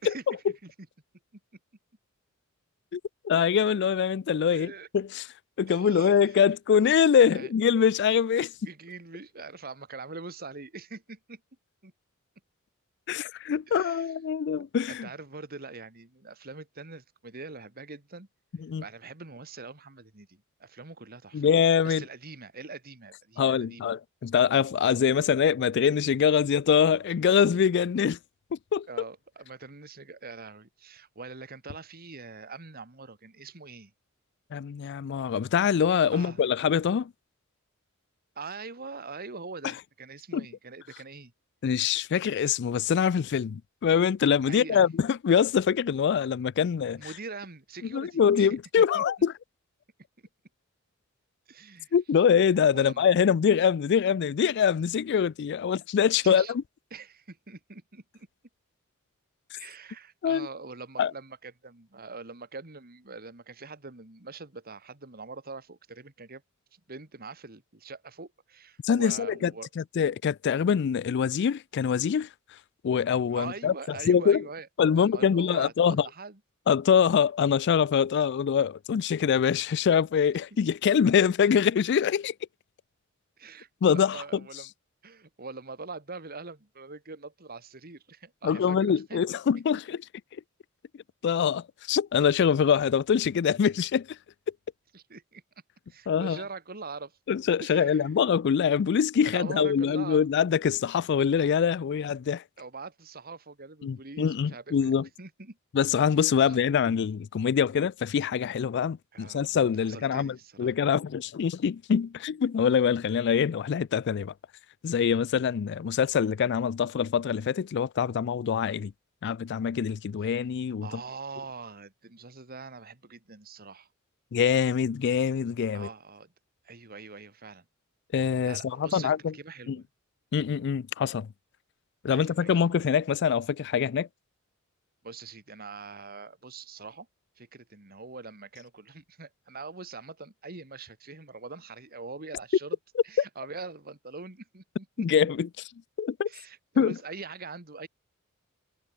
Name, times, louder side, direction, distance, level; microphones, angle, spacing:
voice 1, 2.9-5.3 5.6-8.5 13.1-15.1 18.6-18.8 21.3-22.0 23.4-28.2 28.7-28.9 34.5-37.1 40.3-40.5 41.6-47.0 47.9-49.3 51.9-56.6 59.5-59.6 60.2-60.5 61.0-61.1 68.8-72.3 72.8-74.4 74.8-76.1 76.7-82.3 83.8-84.2 88.4-90.0 91.2-94.1 96.1-96.4 97.3-102.4 103.8-105.1 105.7-114.3 114.8-118.9 119.2-120.9 124.3-125.9 128.1-129.3 129.7-129.8 130.3-131.3 132.0-134.1 143.2-143.3 145.0-145.5 146.0-146.3 146.8-147.0, left 7 dB, 55° left, 0.3 m, -24 dB
voice 2, 4.5-4.9 5.7-6.3 7.3-7.5 8.7-11.4 11.8-11.9 13.7-14.1 14.9-18.3 18.8-21.5 21.8-23.9 28.9-33.9 36.1-36.4 38.4-41.3 44.5-44.8 47.0-48.5 48.8-49.0 51.5-51.9 52.6-53.0 56.2-56.5 56.9-58.3 59.6-66.4 66.7-69.7 73.2-74.7 74.9-76.4 83.4-84.7 85.0-89.4 89.7-89.8 94.9-95.4 95.9-97.1 97.6-98.1 99.2-100.3 102.6-105.6 106.5-106.6 109.1-109.6 109.8-110.7 120.8-123.9 125.7-126.3 126.6-127.6 128.5-129.9 132.1-132.5 135.0-137.1 137.4-142.8 143.0-145.3 146.3-147.9, right 4 dB, 45° right, 2.3 m, -43 dB
head